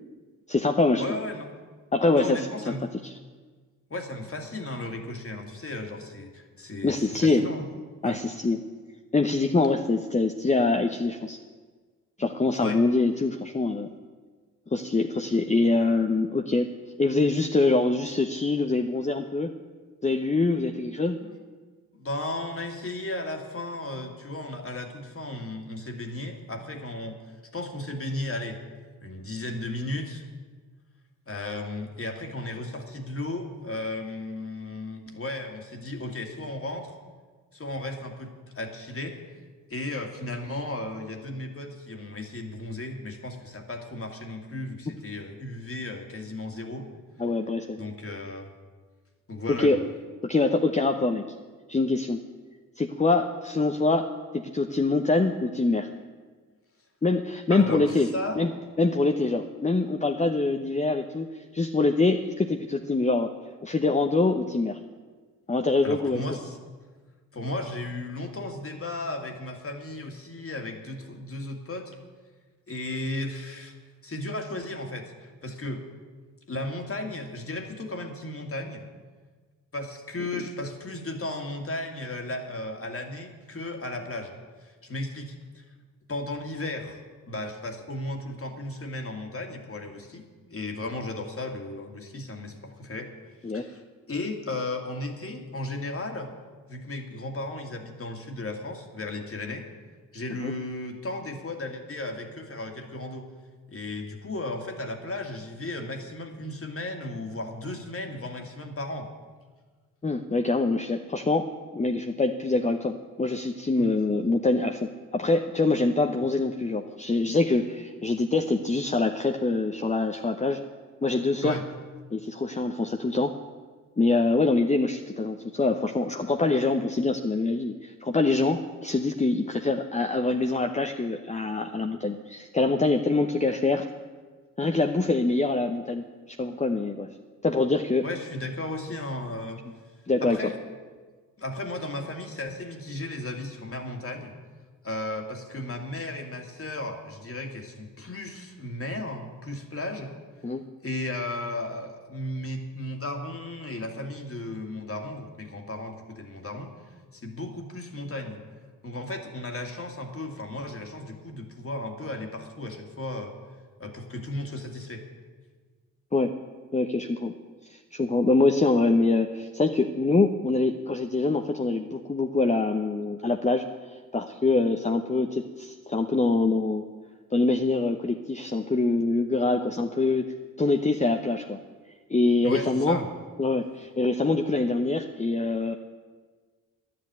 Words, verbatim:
C'est sympa, moi, je Ouais, trouve. ouais, non. Après, ouais, Non, ça, honnêtement, ça ça me pratique. ouais, ça me fascine, hein, le ricochet, hein. Tu sais, heu, genre, c'est Ouais, c'est c'est c'est fascinant, hein. stylé. Ah, c'est stylé. Même physiquement, en vrai, c'est c'était stylé à utiliser, je pense. Genre, comment ça Ouais. rebondit et tout, franchement, euh, trop stylé, trop stylé. Et, euh, ok. Et vous avez juste, euh, genre, juste chill, vous avez bronzé un peu, vous avez lu, vous avez fait quelque chose? Ben, on a essayé à la fin, euh, tu vois, on a- à la toute fin, on, on s'est baigné. Après, quand on- je pense qu'on s'est baigné, allez, une dizaine de minutes. Euh, et après, quand on est ressorti de l'eau, euh, ouais, on s'est dit, ok, soit on rentre, soit on reste un peu à chiller. Et euh, finalement, euh, il y a deux de mes potes qui ont essayé de bronzer, mais je pense que ça n'a pas trop marché non plus, vu que c'était euh, U V euh, quasiment zéro. Ah ouais, bref. Ouais. Donc, euh, donc Ok, voilà. ok, mais attends, aucun rapport, mec. J'ai une question. C'est quoi, selon toi, t'es plutôt team montagne ou team mer? Même, même pour Alors l'été. Même, ça, même pour l'été, genre. Même, on parle pas de d'hiver et tout. Juste pour l'été, est-ce que t'es plutôt team, genre, on fait des randos ou team mer? Ça m'intéresse alors beaucoup pour parce moi, que. Pour moi, j'ai eu longtemps ce débat avec ma famille aussi, avec deux, tr- deux autres potes. Et pff, c'est dur à choisir en fait. Parce que la montagne, je dirais plutôt quand même team montagne. Parce que je passe plus de temps en montagne euh, la- euh, à l'année que à la plage. Je m'explique. Pendant l'hiver, bah, je passe au moins tout le temps une semaine en montagne pour aller au ski. Et vraiment, j'adore ça. Le, le ski, c'est un de mes sports préférés. Ok. Et euh, en été, en général, vu que mes grands-parents, ils habitent dans le sud de la France, vers les Pyrénées, j'ai Mhm. le temps des fois d'aller avec eux faire euh, quelques randos. Et du coup, euh, en fait, à la plage, j'y vais euh, maximum une semaine ou voire deux semaines, grand maximum par an. Hmm, ouais, carrément, moi, je suis d'accord. Franchement, mec, je peux pas être plus d'accord avec toi. Moi, je suis team Mm. euh, montagne à fond. Après, tu vois, moi, j'aime pas bronzer non plus, genre. Je, je sais que je déteste être juste faire la crêpe euh, sur la, sur la plage. Moi, j'ai deux sœurs Ouais. et c'est trop chiant, elles font ça tout le temps. Mais euh, ouais, dans l'idée, moi, je suis totalement sous toi. Franchement, je comprends pas les gens, bon, c'est bien ce qu'on a vu la vie. Je comprends pas les gens qui se disent qu'ils préfèrent a- avoir une maison à la plage que à, à la montagne. Qu'à la montagne, il y a tellement de trucs à faire. Rien que la bouffe, elle est meilleure à la montagne. Je sais pas pourquoi, mais bref. Ça pour dire que je Ouais, je suis d'accord aussi, hein, euh. suis d'accord avec toi. Après, après, moi, dans ma famille, c'est assez mitigé les avis sur mer-montagne. Euh, parce que ma mère et ma sœur, je dirais qu'elles sont plus mer, plus plage. Mhm. Et euh, mes- mon daron et la famille de mon daron, donc mes grands-parents du côté de mon daron, c'est beaucoup plus montagne. Donc en fait, on a la chance un peu, enfin moi j'ai la chance du coup de pouvoir un peu aller partout à chaque fois euh, euh, pour que tout le monde soit satisfait. Ouais, ouais, ok, je comprends. Je comprends. Bah, moi aussi, en vrai, mais euh, c'est vrai que nous, on allait, quand j'étais jeune, en fait, on allait beaucoup, beaucoup à la, hum, à la plage parce que euh, c'est un peu, tu sais, c'est un peu dans, dans, dans l'imaginaire euh, collectif, c'est un peu le, le Graal, quoi. C'est un peu ton été, c'est à la plage, quoi. Et Ouais, c'est récemment, ça. ouais, ouais. Et récemment, du coup, l'année dernière, et euh,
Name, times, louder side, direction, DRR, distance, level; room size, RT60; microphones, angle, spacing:
voice 1, 0.5-1.2 1.9-2.7 3.0-3.1 6.8-7.5 8.0-8.6 9.1-11.4 12.2-13.9 14.7-16.7 17.0-19.5 20.0-21.2 47.2-47.8 49.5-49.8 50.2-51.2 51.7-52.2 52.8-54.0 54.3-55.9 57.0-58.1 58.4-58.5 58.8-63.3 63.6-64.8 65.5-66.2 93.4-93.6 100.4-100.5 110.0-111.5 111.7-120.6 121.0-121.6 122.1-123.3 124.0-133.9 134.6-137.1 137.4-138.0 140.1-140.4 150.4-150.6 166.1-166.4 166.7-167.3 167.7-173.6 173.9-176.8 177.3-181.6 182.1-183.0 183.4-185.7, left 3 dB, 20° left, 5 dB, 0.9 m, -24 dB
voice 2, 1.0-1.6 2.2-2.9 3.9-7.7 8.0-8.2 12.6-12.8 21.2-21.4 21.9-27.2 27.5-28.6 29.0-30.2 31.3-37.0 37.5-39.2 39.7-46.9 47.8-48.5 49.3-49.8 57.5-58.4 65.8-66.6 67.3-72.0 72.7-73.7 74.0-75.9 76.5-78.8 79.7-84.4 84.6-85.7 86.1-87.0 87.3-90.2 90.5-93.1 93.5-93.8 94.1-96.3 96.7-99.7 100.1-103.2 103.7-109.1 113.7-113.9 121.4-121.6 138.0-139.6 140.2-140.6 141.4-144.3 144.8-150.1 150.8-158.4 158.8-163.3 163.8-165.0 182.4-183.1, left 2 dB, 40° left, 4 dB, 2.2 m, -35 dB
11.0 x 7.6 x 9.3 m, 1.4 s
supercardioid pair, 55°, 36 cm